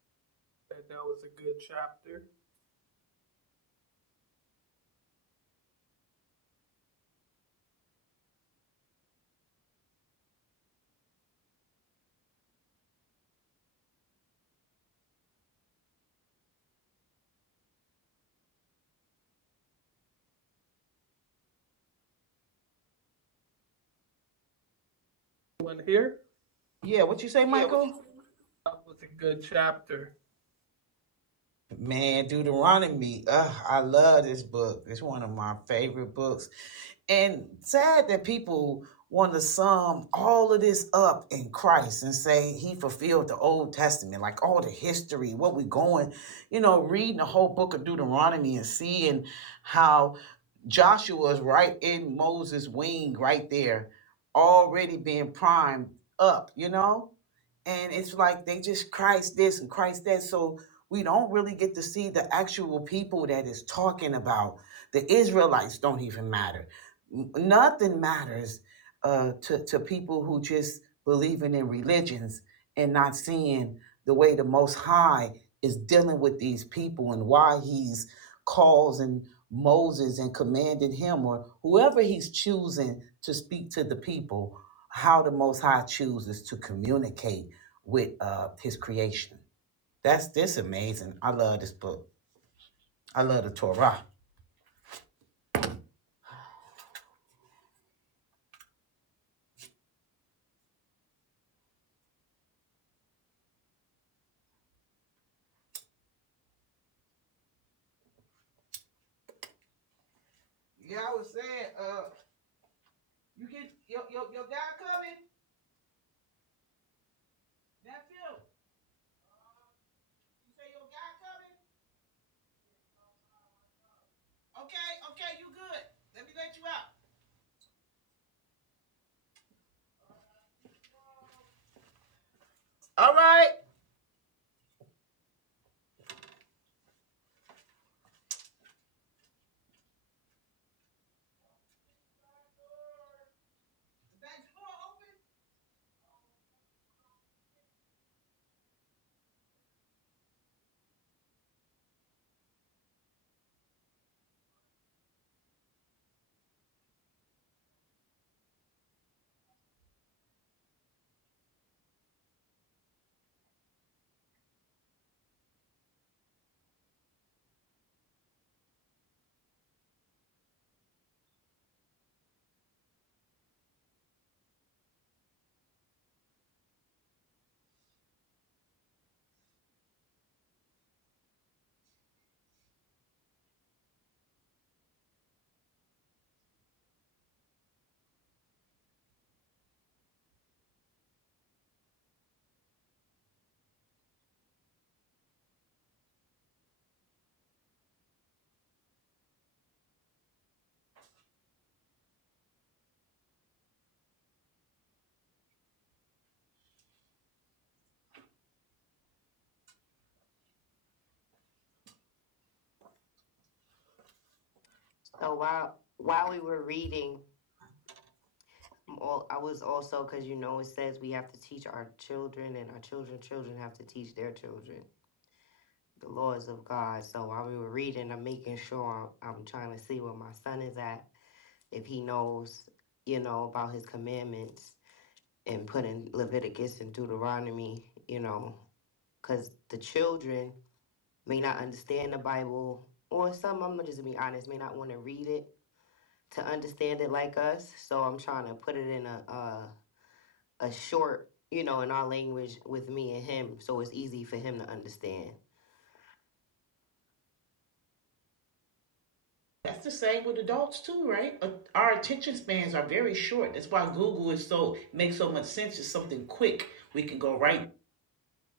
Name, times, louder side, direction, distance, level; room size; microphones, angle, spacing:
voice 1, 0.7-2.2 25.6-26.1 27.5-27.8 28.7-28.8 29.1-30.1, right 6 dB, 45° right, 1.0 m, -30 dB
voice 2, 26.8-27.9 31.8-38.8 39.1-50.3 50.6-53.8 54.3-55.9 56.2-57.0 57.7-60.5 60.9-68.6 69.0-70.7 71.1-72.3 72.8-73.7 74.1-75.3 75.6-79.2 79.5-83.0 83.2-84.6 84.9-87.4 87.9-89.3 90.0-92.0 93.1-94.0 94.9-95.0 95.5-95.8 96.3-96.6 110.8-112.1 113.4-115.2 117.9-118.4 120.9-121.5 124.6-125.8 126.2-126.8 133.0-133.5 142.8-142.9 144.2-144.9 259.6-267.7, right 7 dB, 70° right, 1.2 m, -26 dB
voice 3, 215.2-215.7 216.0-217.2 218.9-224.8 226.0-231.0 231.3-232.6 233.1-235.1 235.5-237.8 238.1-238.6 239.2-240.5 241.3-242.9 243.1-245.4 246.3-249.7 250.6-251.2 251.5-255.3 256.0-256.1, left 7 dB, 55° left, 1.3 m, -35 dB
11.0 x 6.0 x 2.3 m
cardioid pair, 130°, 38 cm